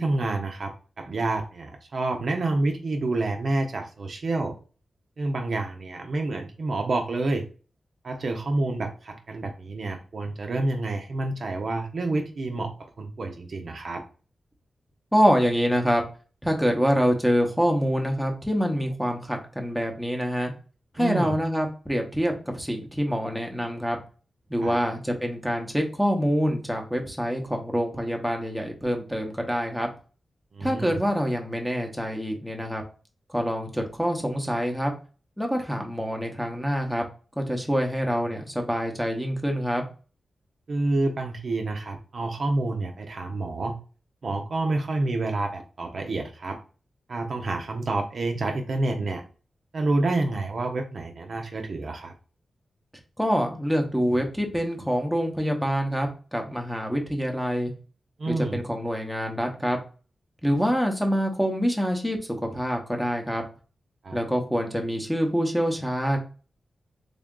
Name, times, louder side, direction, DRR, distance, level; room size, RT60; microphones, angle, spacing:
voice 1, 0.0-4.5 5.2-7.4 8.0-12.7 13.0-14.0 21.0-21.4 24.6-24.8 30.5-31.0 40.7-43.7 44.2-46.6 47.1-49.2 49.7-52.1 58.2-58.6 64.0-64.2, right 2 dB, 55° right, 4 dB, 0.6 m, -28 dB
voice 2, 15.1-16.0 16.4-20.5 20.9-24.0 24.5-29.9 30.6-32.8 33.3-34.9 35.4-37.0 37.4-39.9 53.2-57.7 58.3-59.8 60.4-62.2 62.5-63.4 64.1-66.2, equal, ahead, 2 dB, 0.8 m, -26 dB
3.5 x 2.4 x 3.7 m, 0.37 s
wide cardioid pair, 110°, 0 cm